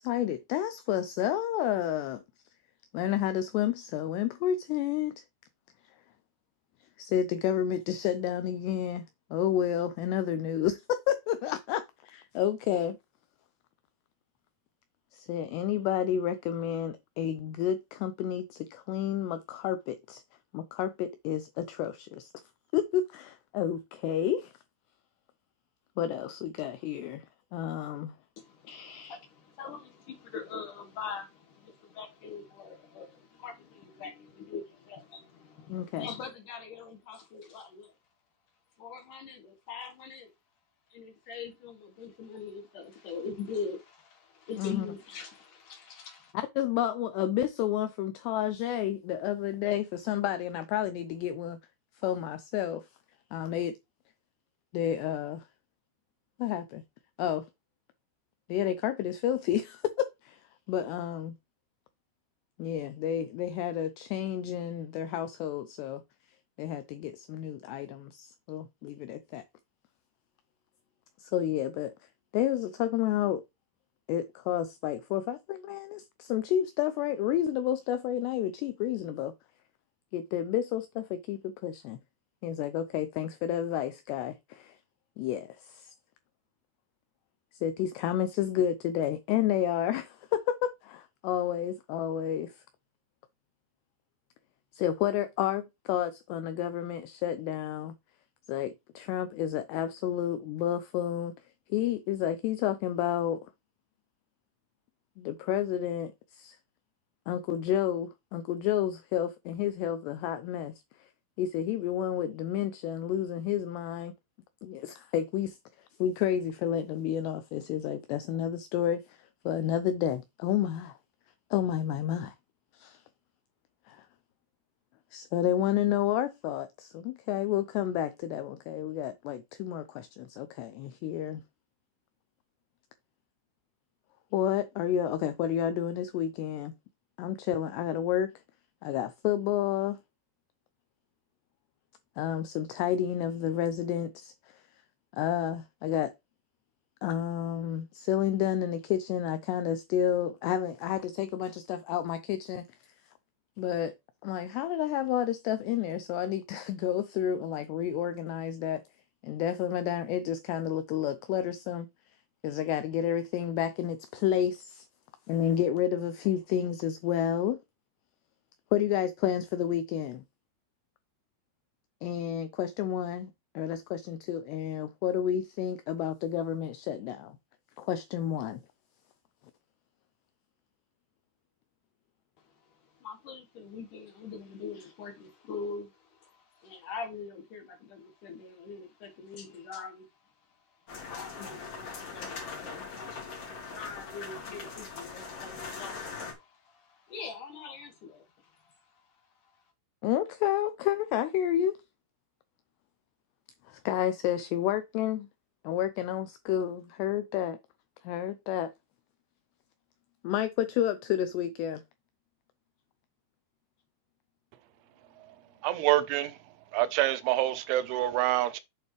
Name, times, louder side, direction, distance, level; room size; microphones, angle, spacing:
voice 1, 0.0-2.2 2.9-5.2 7.0-9.0 9.3-13.0 15.1-20.2 20.5-22.3 22.7-24.5 26.0-27.3 27.5-28.1 28.7-29.2 35.7-36.1 44.6-44.9 46.6-51.6 52.0-52.9 53.3-53.8 54.7-55.4 56.4-56.8 57.2-57.5 58.5-60.4 60.7-61.4 62.6-66.0 66.6-69.4 71.2-71.9 72.3-73.4 74.1-79.3 80.1-82.0 82.4-84.8 85.2-85.9 87.6-92.6 94.7-97.9 98.5-101.3 101.7-103.4 105.2-106.6 107.3-110.7 111.0-111.1 111.4-114.1 114.6-115.6 116.0-119.2 119.5-121.0 121.5-122.4 122.7-123.0 123.9-124.1 125.1-131.4 134.3-136.7 137.2-138.3 138.8-140.0 142.2-144.6 145.1-146.1 147.0-152.6 153.6-153.9 154.2-158.8 159.2-161.9 162.4-164.9 165.3-167.6 168.7-170.2 172.0-177.4 177.8-178.6 200.0-201.8 203.7-205.3 205.6-207.6 208.0-208.7 210.2-211.8, left 10 dB, 85° left, 2.4 m, -30 dB
voice 2, 28.4-37.9 38.8-40.3 40.9-46.3 182.4-190.1 190.9-199.0 199.4-199.5, left 5 dB, 65° left, 2.1 m, -43 dB
sound 1, 190.9-196.3, left 5 dB, 45° left, 2.4 m, -41 dB
voice 3, 215.6-216.3 216.7-218.6, right 14 dB, 85° right, 3.1 m, -26 dB
8.6 x 6.7 x 3.1 m
omnidirectional pair, 5.5 m